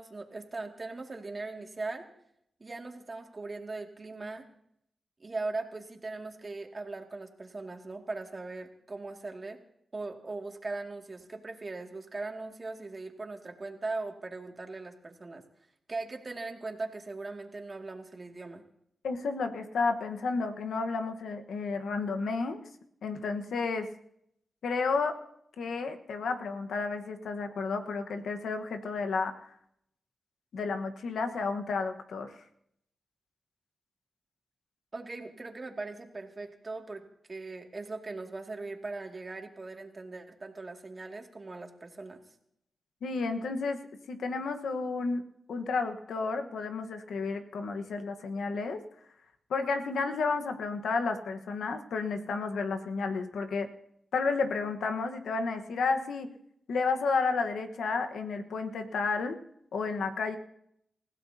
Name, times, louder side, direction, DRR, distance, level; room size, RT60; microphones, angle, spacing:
voice 1, 0.0-2.1 2.6-4.5 5.2-9.6 9.9-15.4 15.9-18.6 34.9-42.2, right 3 dB, 40° right, 2 dB, 2.3 m, -39 dB
voice 2, 19.0-22.6 23.0-23.9 24.6-25.1 25.6-29.5 30.5-32.4 43.0-43.8 44.1-45.2 45.5-48.8 49.5-53.7 54.1-56.3 56.7-59.4 59.7-60.4, left 4 dB, 90° left, 6 dB, 1.2 m, -31 dB
28.5 x 16.0 x 2.8 m, 0.74 s
cardioid pair, 70°, 0 cm